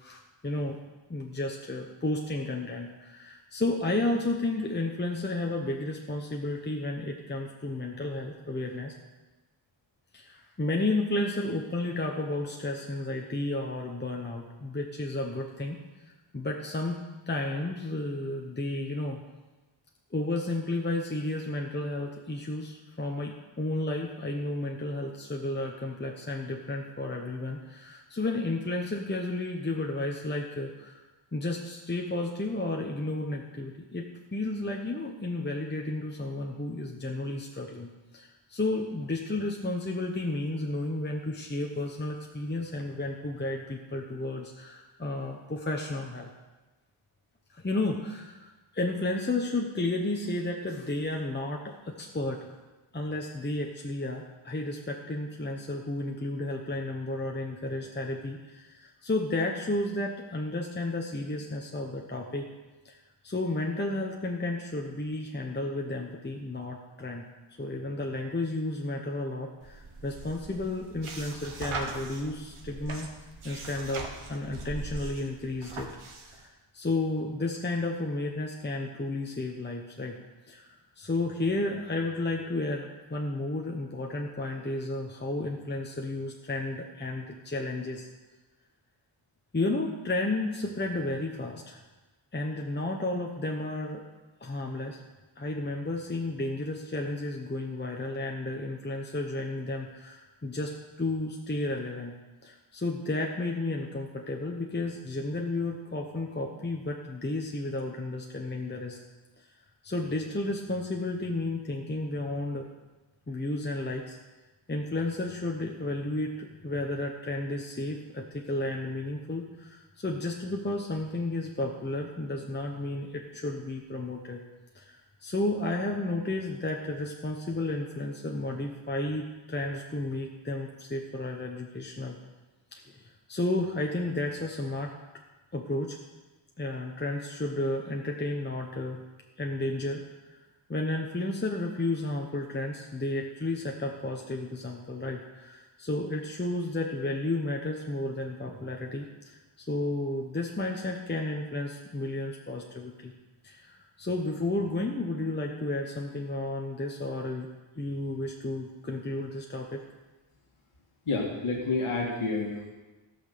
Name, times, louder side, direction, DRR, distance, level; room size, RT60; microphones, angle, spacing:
voice 1, 0.0-0.8 1.1-8.9 10.1-15.8 16.3-17.0 17.3-19.2 20.1-31.0 31.3-46.3 47.5-52.5 52.9-62.5 62.8-63.0 63.2-67.3 67.6-73.1 73.4-75.9 76.2-76.5 76.7-80.2 80.5-88.1 89.5-91.8 92.3-94.0 94.4-95.0 95.4-102.1 102.4-109.0 109.4-109.5 109.8-112.7 113.3-114.2 114.7-124.4 124.7-132.2 132.7-134.9 135.5-136.0 136.6-139.0 139.4-140.0 140.3-140.4 140.7-149.4 149.7-153.1 153.4-157.5 157.7-159.8, left 2 dB, 20° left, 1 dB, 1.0 m, -32 dB
sound 1, 69.6-76.4, right 3 dB, 90° right, 1.8 m, -40 dB
voice 2, 161.1-162.7, left 3 dB, 80° left, -1 dB, 2.1 m, -29 dB
16.5 x 6.2 x 6.8 m, 1.2 s
wide cardioid pair, 110°, 49 cm